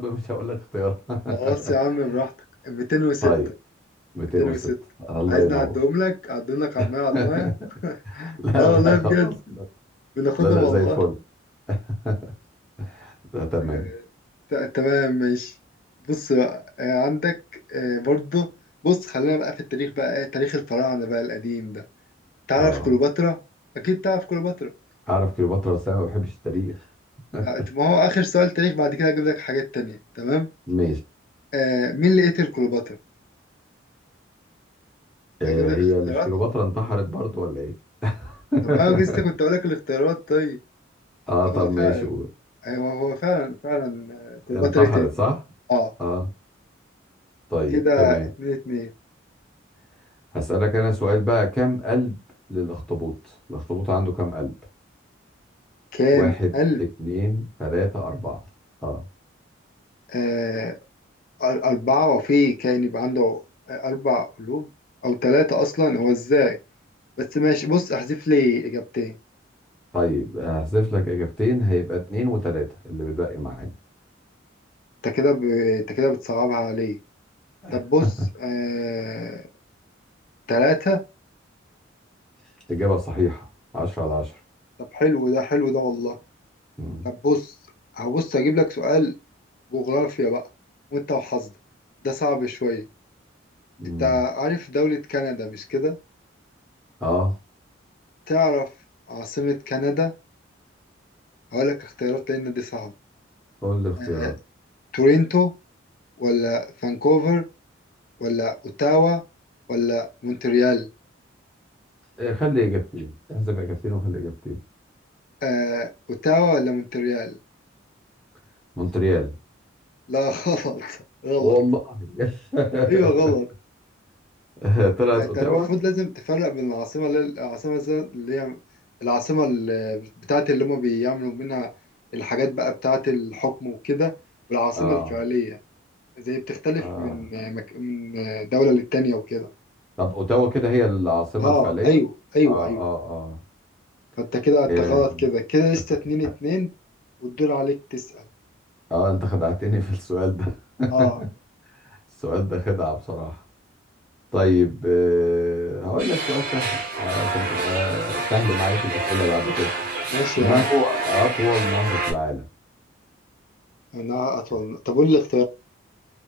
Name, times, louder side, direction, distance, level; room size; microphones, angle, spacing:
voice 1, 0.0-1.7 2.1-2.2 3.2-3.5 4.1-4.5 5.0-5.7 6.8-6.9 7.1-7.5 8.1-9.5 10.4-11.1 11.7-12.2 12.8-13.9 22.6-22.9 25.1-26.7 27.3-27.5 30.7-31.0 35.4-37.7 38.0-39.2 41.3-42.3 44.5-45.3 46.0-46.2 47.5-48.3 50.3-52.2 52.5-53.1 53.5-54.5 56.1-58.4 58.8-59.0 69.9-73.7 77.6-77.8 82.7-83.5 83.7-84.3 86.8-87.1 93.8-94.2 97.0-97.3 103.6-104.3 112.2-114.6 118.8-119.4 121.4-123.1 124.6-125.7 134.8-135.1 136.8-137.2 140.0-142.0 142.5-143.4 144.7-145.1 148.9-150.5 150.8-151.3 152.2-153.4 154.3-162.4, left 1 dB, 5° left, 0.9 m, -24 dB
voice 2, 1.4-2.3 2.6-3.3 4.4-4.8 5.3-7.5 7.8-9.3 10.2-11.0 13.7-13.8 14.5-15.5 16.1-17.4 17.7-18.5 18.8-21.8 22.5-23.4 23.8-24.7 27.4-30.5 31.5-33.0 35.5-35.8 36.1-36.3 38.6-40.6 41.5-42.1 42.6-45.1 45.7-45.9 47.7-48.9 55.9-56.8 60.1-60.7 61.4-63.4 63.7-64.7 65.0-66.6 67.2-69.1 75.0-77.0 77.7-78.0 78.4-79.4 80.5-81.0 84.9-86.2 87.0-87.5 88.0-89.2 89.7-90.5 90.9-91.5 92.0-92.8 94.0-96.0 98.3-98.7 99.1-100.1 101.5-102.9 104.0-104.3 104.9-105.5 106.2-107.4 108.2-109.2 109.7-110.9 115.4-117.4 120.1-121.0 121.2-121.5 122.9-123.5 125.1-128.6 129.0-131.7 132.1-134.1 134.5-135.6 136.2-139.5 141.4-142.1 142.3-142.8 144.2-146.7 147.2-148.2 150.9-151.2 160.1-160.6 163.9-165.4, left 2 dB, 45° left, 0.4 m, -22 dB
sound 1, 156.0-162.1, right 3 dB, 45° right, 0.6 m, -27 dB
3.2 x 2.0 x 2.3 m
head